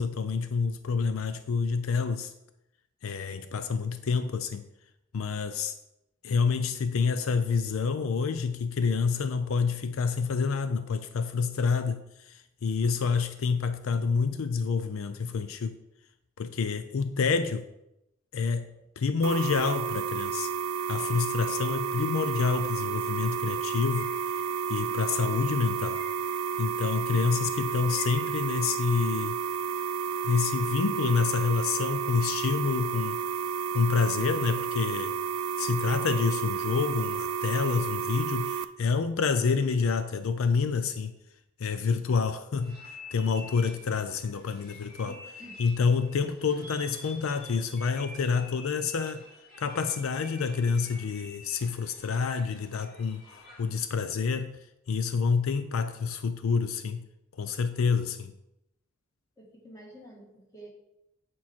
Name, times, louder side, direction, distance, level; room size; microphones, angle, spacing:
voice 1, 0.0-2.3 3.0-4.7 5.1-5.7 6.2-15.8 16.4-17.7 18.3-20.5 20.9-24.2 24.7-26.0 26.6-29.4 30.2-33.2 33.7-35.2 35.6-41.2 41.6-42.8 43.1-45.1 45.6-49.2 49.6-53.2 53.6-54.6 54.9-57.1 57.4-58.3, left 5 dB, 75° left, 0.4 m, -28 dB
sound 1, 19.2-38.6, right 7 dB, 80° right, 0.3 m, -31 dB
sound 2, 23.9-25.2 25.5-29.2, equal, 15° right, 1.1 m, -50 dB
sound 3, 42.6-53.8, left 2 dB, 45° left, 2.5 m, -48 dB
voice 2, 45.1-45.6 59.4-60.7, equal, 15° left, 1.6 m, -50 dB
8.5 x 4.6 x 4.3 m
head